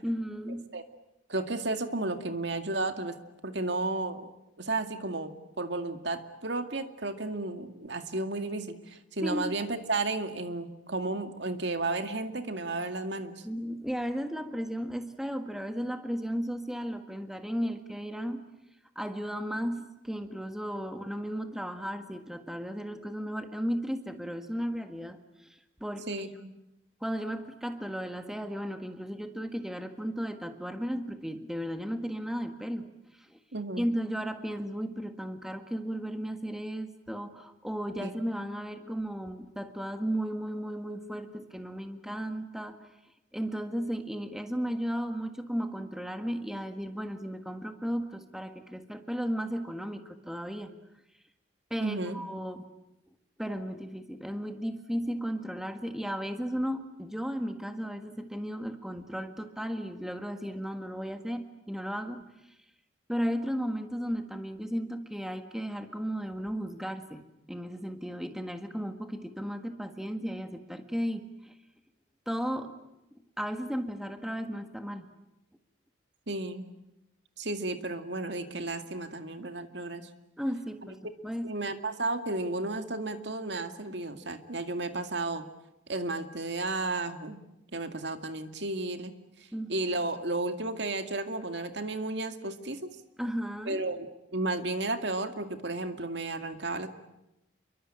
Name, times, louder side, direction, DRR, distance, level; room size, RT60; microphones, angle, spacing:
voice 1, 0.0-0.6 9.2-9.5 13.4-18.4 19.0-26.3 27.0-32.9 33.1-33.4 33.8-42.9 43.3-50.7 51.7-52.6 53.4-62.3 63.1-67.2 67.5-71.5 72.3-72.8 73.4-75.0 80.4-81.0 81.2-81.5 89.5-89.7 93.2-93.8, equal, ahead, 7 dB, 1.6 m, -35 dB
voice 2, 1.3-3.2 3.4-4.3 4.6-13.4 26.1-26.5 33.5-33.8 38.0-38.1 51.8-52.2 76.3-76.7 77.4-80.1 81.4-85.4 85.9-87.4 87.7-89.1 89.7-92.9 93.7-96.9, right 2 dB, 60° right, 7 dB, 2.2 m, -33 dB
28.5 x 23.5 x 8.9 m, 0.89 s
head